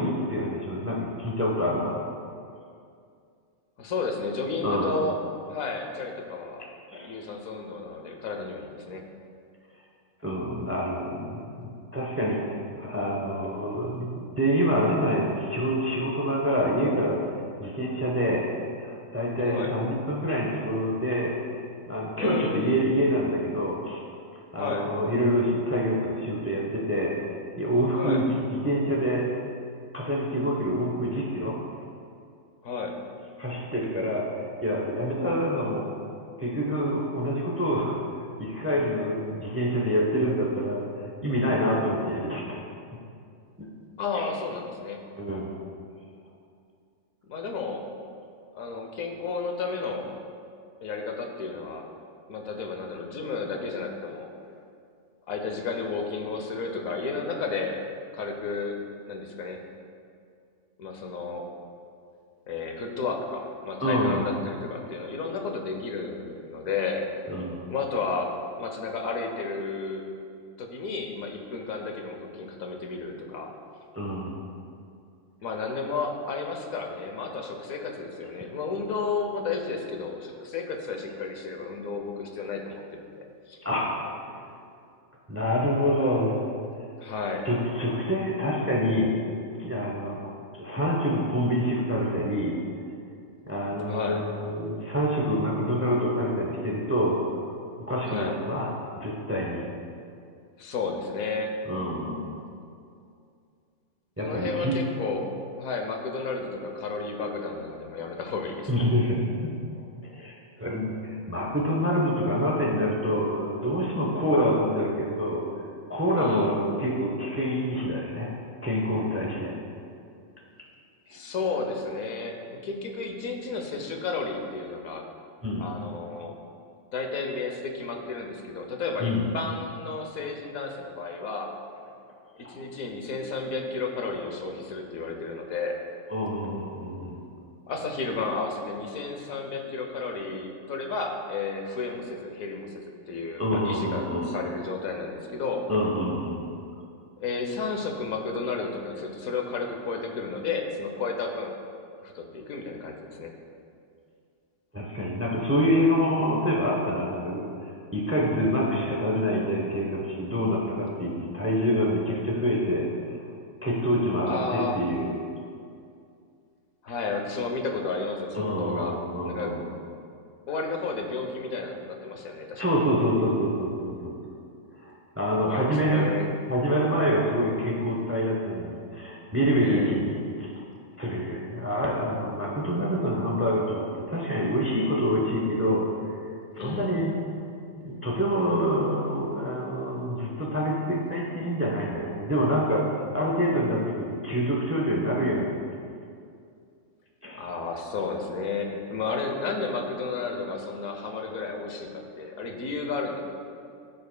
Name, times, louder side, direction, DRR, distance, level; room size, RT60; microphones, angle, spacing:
voice 1, 0.0-2.0 4.6-4.9 6.6-7.1 10.2-17.2 17.6-18.5 18.8-21.4 21.9-24.0 24.5-27.2 27.6-29.3 29.9-31.6 33.4-35.9 36.4-42.6 43.6-43.7 44.2-44.3 45.2-45.5 63.8-64.2 67.3-67.6 73.9-74.4 83.6-84.4 85.3-86.4 87.4-89.1 89.6-90.2 90.6-92.6 93.4-97.2 97.8-98.7 98.9-99.7 101.7-102.4 104.2-104.8 108.7-109.5 110.1-115.4 115.9-118.3 118.6-119.6 121.1-121.2 125.4-125.7 129.0-129.3 132.4-132.5 136.1-137.2 143.4-144.3 145.7-146.5 154.7-163.2 163.6-165.2 168.3-169.6 172.6-174.1 174.8-176.1 176.5-180.5 181.0-185.9 186.6-187.2 187.8-195.6 197.2-197.4, equal, 15° right, -2 dB, 0.6 m, -26 dB
voice 2, 3.8-5.2 5.5-6.6 7.0-9.0 19.4-19.7 22.2-22.8 24.5-24.9 27.9-28.2 32.6-33.0 44.0-45.0 47.2-47.8 48.5-50.2 50.8-51.9 52.3-54.3 55.3-57.8 58.1-58.8 59.1-59.6 60.8-61.4 62.5-67.0 67.7-70.0 70.6-73.5 75.4-83.2 83.5-83.6 87.0-87.5 93.9-94.3 98.0-98.3 100.6-101.5 104.2-108.7 116.2-116.6 121.1-125.1 125.6-126.4 126.9-131.5 132.3-135.8 137.7-145.6 147.2-151.5 152.0-153.3 164.3-164.8 166.8-169.5 170.5-172.6 175.5-176.2 179.6-180.0 186.6-187.0 197.3-203.2, left 4 dB, 85° left, 3 dB, 1.2 m, -32 dB
13.0 x 5.2 x 2.2 m, 2.4 s
omnidirectional pair, 1.4 m